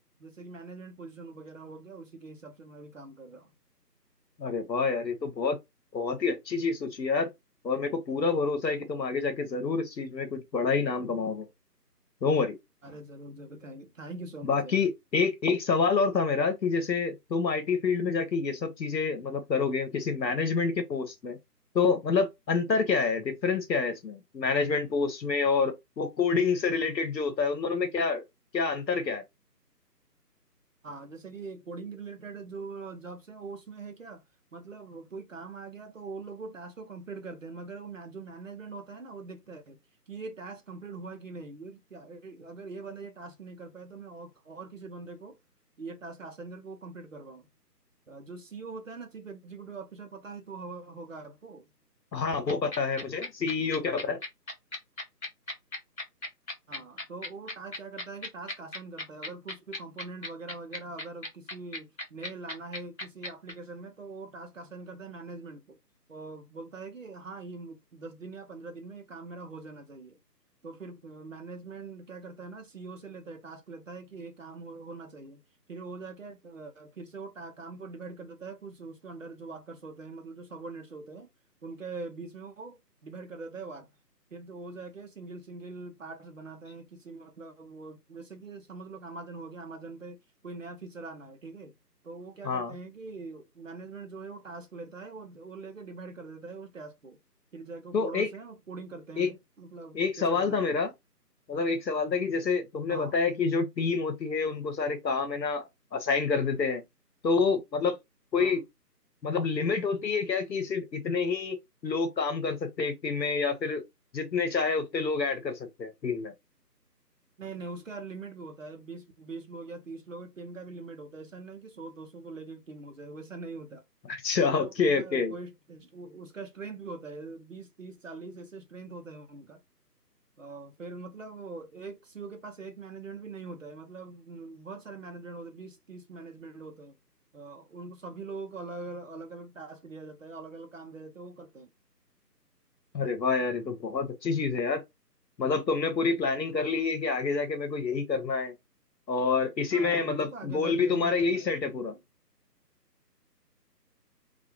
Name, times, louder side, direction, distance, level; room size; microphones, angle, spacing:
voice 1, 0.2-3.5 12.8-14.8 30.8-34.2 34.5-39.8 40.1-45.4 45.8-47.5 48.1-51.7 56.7-65.8 66.1-70.2 70.6-75.4 75.7-81.3 81.6-82.8 83.0-83.9 84.3-90.2 90.4-91.8 92.0-97.2 97.5-100.9 102.9-103.2 104.6-104.7 108.3-108.6 117.4-123.8 124.3-129.6 130.4-137.0 137.3-141.7 146.5-146.8 149.7-152.0, right 3 dB, 50° right, 0.6 m, -43 dB
voice 2, 4.4-5.6 5.9-7.3 7.6-11.5 12.2-12.6 14.4-21.4 21.7-28.2 28.5-29.2 52.1-54.2 92.4-92.8 97.9-98.3 99.2-99.3 99.9-100.9 101.5-105.6 105.9-106.8 107.2-108.0 108.3-108.6 109.2-111.6 111.8-113.8 114.1-116.3 124.1-125.3 142.9-144.8 145.4-148.5 149.1-151.9, left 4 dB, 85° left, 0.9 m, -28 dB
sound 1, 52.5-63.5, left 2 dB, 60° left, 1.4 m, -36 dB
2.4 x 2.1 x 2.7 m
figure-of-eight pair, 160°, 50 cm